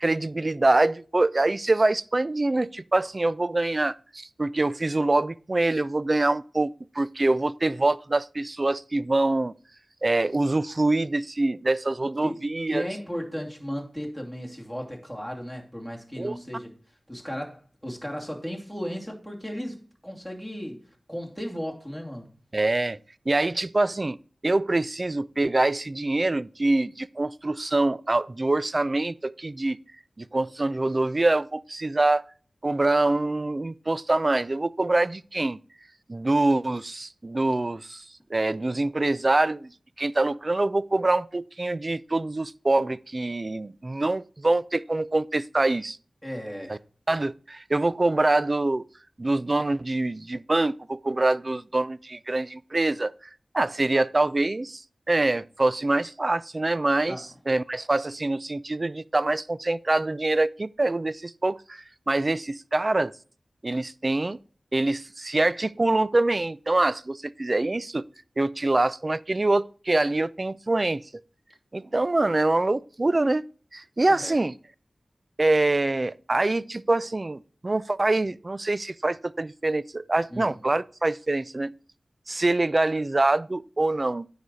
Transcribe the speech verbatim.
credibilidade, aí você vai expandindo, tipo assim, eu vou ganhar porque eu fiz o lobby com ele, eu vou ganhar um pouco porque eu vou ter voto das pessoas que vão é, usufruir desse, dessas rodovias. E é importante manter também esse voto, é claro, né? Por mais que não seja... Os caras os cara só têm influência porque eles conseguem conter voto, né, mano? É, e aí, tipo assim, eu preciso pegar esse dinheiro de, de construção, de orçamento aqui, de, de construção de rodovia, eu vou precisar cobrar um imposto a mais. Eu vou cobrar de quem? Dos, dos, é, dos empresários, de quem está lucrando, eu vou cobrar um pouquinho de todos os pobres que não vão ter como contestar isso. É. Eu vou cobrar do, dos donos de, de banco, vou cobrar dos donos de grande empresa. Ah, seria talvez é, fosse mais fácil, né? Mais, ah. é, mais fácil assim, no sentido de estar tá mais concentrado o dinheiro aqui, pego desses poucos. Mas esses caras, eles têm, eles se articulam também. Então, ah, se você fizer isso, eu te lasco naquele outro, porque ali eu tenho influência. Então, mano, é uma loucura, né? E assim, é, aí, tipo assim, não faz, não sei se faz tanta diferença. Não, claro que faz diferença, né? Ser legalizado ou não.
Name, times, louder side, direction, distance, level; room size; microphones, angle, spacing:
voice 1, 0.0-9.5 10.0-12.8 16.2-16.4 22.5-23.0 23.3-24.2 24.4-29.8 30.2-32.3 32.6-35.6 36.1-38.0 38.3-39.7 40.0-46.0 46.7-46.8 47.1-48.8 49.2-53.1 53.5-54.8 55.1-63.1 63.6-64.4 64.7-68.0 68.4-71.0 71.7-73.4 73.7-74.5 75.4-81.7 82.3-84.3, right 2 dB, 40° right, 0.4 m, -25 dB
voice 2, 12.7-16.8 17.1-20.8 21.1-22.3 46.2-46.8 57.1-57.2 74.1-74.4 80.3-80.5, equal, 5° right, 2.5 m, -35 dB
9.5 x 4.1 x 6.2 m
wide cardioid pair, 55°, 0 cm